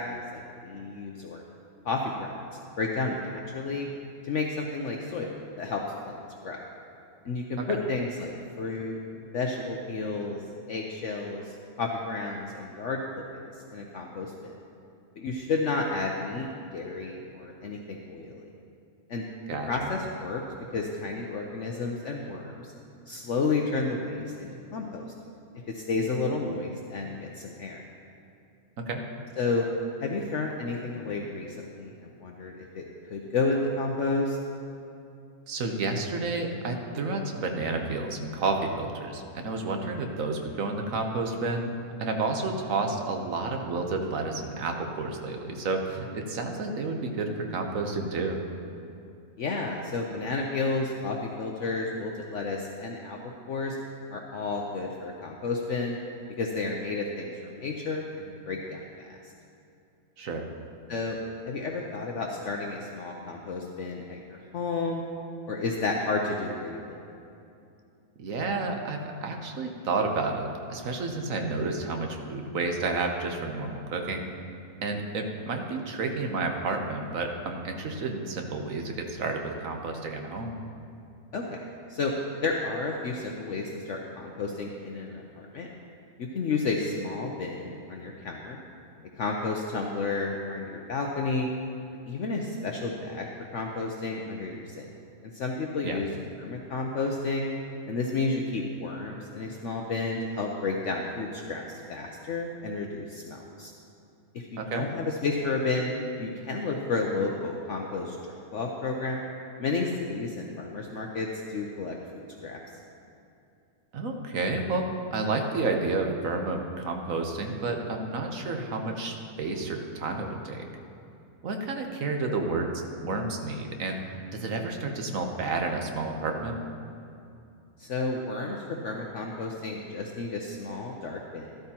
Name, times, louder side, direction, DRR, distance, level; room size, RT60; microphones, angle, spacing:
voice 1, 0.0-1.4 1.8-2.4 2.8-3.9 4.2-6.2 6.4-6.6 7.2-9.0 9.3-10.4 10.7-13.0 13.6-14.5 15.2-16.5 16.7-18.5 19.1-19.2 19.7-20.4 20.7-22.7 23.1-25.1 25.7-27.8 29.4-29.7 30.0-34.4 49.4-53.2 53.5-53.8 54.1-56.0 56.4-59.2 60.9-61.2 61.5-65.0 65.5-67.0 81.3-82.1 82.4-85.7 86.2-88.6 89.2-91.5 92.1-94.8 95.2-96.1 96.4-97.5 97.9-103.7 104.3-105.9 106.2-109.2 109.6-112.6 127.8-131.6, left 3 dB, 60° left, 0 dB, 1.0 m, -31 dB
voice 2, 35.5-41.7 42.0-48.4 60.2-60.5 68.2-74.3 74.8-80.6 95.8-96.0 104.6-104.9 113.9-120.7 121.4-122.7 123.0-126.6, right 3 dB, 65° right, 3 dB, 1.3 m, -30 dB
12.5 x 12.5 x 2.9 m, 2.6 s
omnidirectional pair, 1.6 m